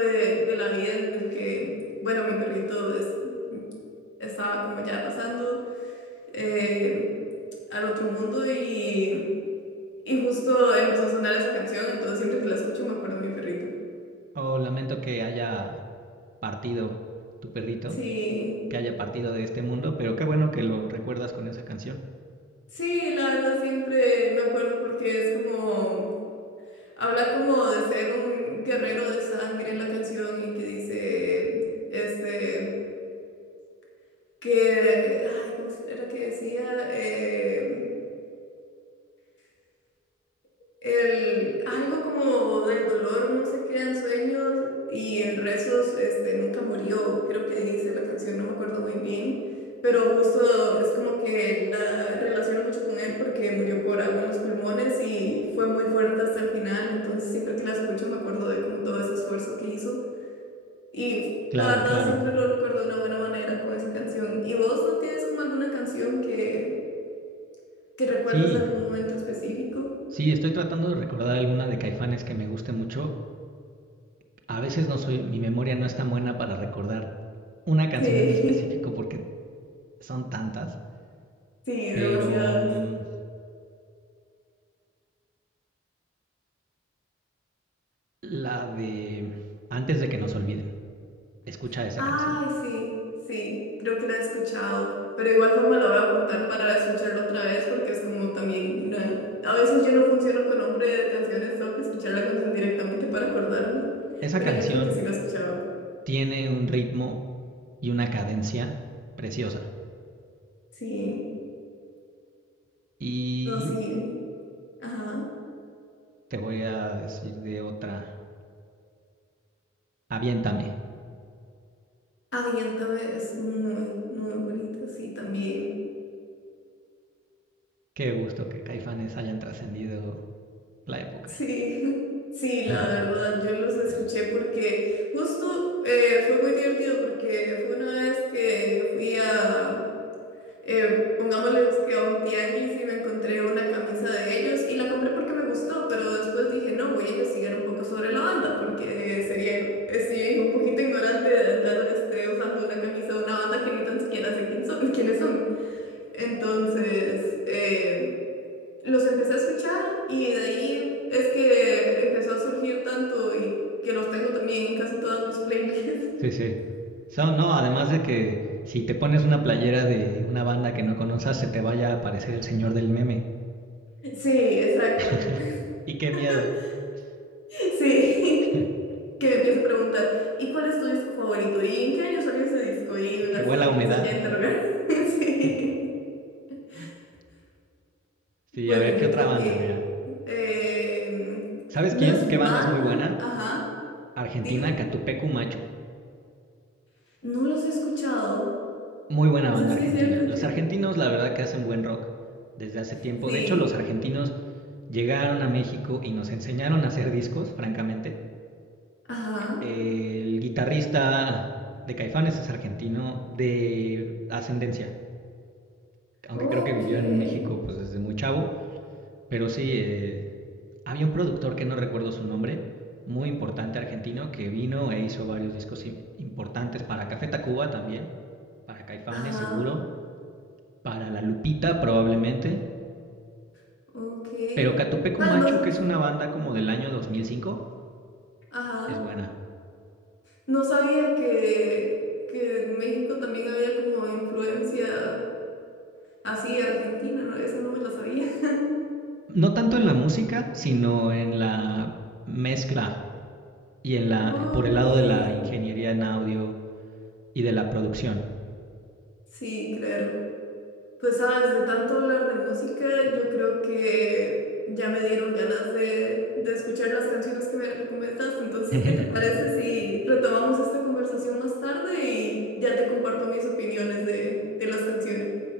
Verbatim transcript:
de de la vida en el que, bueno, mi perrito es mm, estaba como ya pasando, eh, al otro mundo y y justo empezó a sonar esa canción, entonces siempre que la escucho me acuerdo de mi perrito. Oh, lamento que haya partido tu perrito, Sí, que haya partido de este mundo, pero qué bueno que lo recuerdas con esa canción. sí, la verdad siempre me acuerdo porque es como habla como de ser un guerrero de sangre en la canción y que dice, este, que, ay, ¿cómo era que decía? Eh, el, algo como del dolor no se quedan sueños y en rezos este, nunca murió, creo que dice la canción, no me acuerdo muy bien, pero justo es como que la relaciono mucho con él porque murió por algo en los pulmones y fue muy fuerte hasta el final, entonces siempre que la escucho me acuerdo de como todo ese esfuerzo que hizo y la Claro, verdad claro. siempre lo recuerdo de una buena manera con esa canción. ¿Y vos no tienes como alguna canción que, que recuerdas de algún Sí, momento específico? sí, estoy tratando de recordar alguna de Caifanes que me guste mucho. A veces no soy, mi memoria no es tan buena para recordar una canción en Sí, específico porque son tantas, sí, pero demasiadas. mm, la de Antes de que nos olviden. Escucha esa canción. Ay, sí, sí, creo que la he escuchado, pero igual forma la voy a apuntar para escucharla otra vez porque es como también, una- a veces yo no funciono con nombre de canciones, tengo que escuchar la canción directamente para acordarme, Esa pero hay gente que sí la ha canción escuchado. tiene un ritmo y una cadencia preciosa. Sí, no, Y sí, ajá. te voy a decir de otra. Aviéntame. Aviéntame es muy, muy bonita, sí, también. Qué gusto que Caifanes hayan trascendido la época. Sí, sí, la verdad, yo los escuché porque justo eh, fue muy divertido porque fue una vez que fui a, eh, pongámosle que a un tianguis y me encontré una camisa de ellos y la compré porque me gustó, pero después dije, no, voy a investigar un poco sobre la banda porque sería, estoy un poquito ignorante de andar este, usando una camisa de una banda que ni tan siquiera sé quién son, quiénes son. Entonces, eh, los empecé a escuchar y de ahí es que empezó a surgir tanto y que los tengo también en casi todas mis playlists. Sí, sí. Son, no, además de que si te pones una playera de una banda que no conozcas, se te vaya a aparecer el señor del meme. Sí, exacto. Y qué miedo. Sí. Que me empieza a preguntar, ¿y cuál es tu disco favorito? ¿Y en qué año salió ese disco? Y Que así huela a me empieza ya a humedad. interrogar. Sí. Sí, a Bueno, ver qué yo otra creo banda, mira. que eh, ¿Sabes no quién? es ¿Qué banda es muy banda, buena? ajá, Argentina, dime. Catupecu Macho. No los he escuchado. Muy buena No sé banda si es argentina. Los cierto. argentinos, la verdad que hacen buen rock desde hace tiempo. De hecho, los Sí, argentinos llegaron a México y nos enseñaron a hacer discos, francamente. ajá, El guitarrista de Caifanes es argentino de ascendencia, aunque creo que ok. vivió en México pues desde muy chavo, pero sí, eh, había un productor que no recuerdo su nombre, muy importante argentino, que vino e hizo varios discos importantes para Café Tacuba también, para Caifanes Ajá, seguro, para La Lupita probablemente, ok. pero Catupecu ¿Cuál Macho, que es no? una banda como del año dos mil cinco, es Ajá. buena. No sabía que, que en México también había como influencia así argentina, ¿no? Eso no me lo sabía. No tanto en la música, sino en la mezcla y en la, por el Ok. lado de la ingeniería en audio y de la producción. Sí, claro. Pues sabes, de tanto hablar de música, yo creo que ya me dieron ganas de, de escuchar las canciones que me recomendaste. Entonces, ¿qué te parece si retomamos esta conversación más tarde y ya te comparto mis opiniones de, de las canciones?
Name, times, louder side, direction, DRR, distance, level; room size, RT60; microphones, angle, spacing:
voice 1, 0.0-1.7 2.0-3.6 4.2-5.6 6.3-7.1 7.7-9.3 10.0-13.7 18.0-18.6 22.7-26.1 27.0-31.6 31.9-32.7 34.4-37.9 40.8-49.4 49.8-60.0 60.9-61.3 61.5-66.7 68.0-69.9 78.0-78.6 81.7-82.7 92.0-93.0 93.3-94.9 95.2-103.9 104.4-105.6 110.8-111.2 113.4-114.1 114.8-115.2 122.3-125.7 131.4-132.0 132.4-139.9 140.6-155.9 156.1-157.2 157.5-158.1 158.8-163.5 163.8-166.0 174.0-175.6 176.3-176.4 177.5-178.4 179.2-184.6 184.9-185.9 186.7-186.9 188.7-189.6 190.1-191.4 191.9-193.6 194.4-194.7 197.2-198.5 199.5-200.5 203.3-203.7 209.1-209.6 216.3-217.4 229.1-229.7 233.9-234.7 235.2-235.7 238.5-239.0 240.5-241.9 242.3-245.2 246.2-248.6 254.2-255.3 259.4-260.1 261.0-264.4 264.7-275.3, equal, 70° left, -2 dB, 2.4 m, -25 dB
voice 2, 14.3-15.8 16.4-17.0 17.5-18.0 18.7-22.0 61.5-62.1 68.3-68.6 70.1-73.2 74.5-77.1 77.7-78.3 78.8-79.2 80.0-80.7 81.9-83.0 88.2-89.4 89.7-90.7 91.5-92.4 104.2-104.9 106.1-107.2 107.8-108.8 109.2-109.7 113.0-113.8 116.3-118.1 120.1-120.7 128.0-130.2 130.9-131.4 132.7-132.9 166.2-166.6 167.1-168.4 168.7-173.2 175.0-175.4 175.9-176.5 178.5-178.6 183.3-184.1 185.4-185.5 186.7-186.9 188.6-189.8 191.7-193.2 194.2-195.6 199.1-202.0 202.6-204.3 204.9-208.1 209.6-211.5 211.8-214.9 216.2-218.5 219.3-220.2 220.9-222.6 223.1-225.9 226.2-228.1 228.7-229.8 230.8-232.6 234.6-237.6 238.9-239.3 249.3-251.9 252.3-253.0 253.8-256.5 257.4-258.2 268.7-269.1, right 2 dB, 45° right, 4 dB, 0.7 m, -27 dB
9.1 x 6.9 x 5.8 m, 2.4 s
head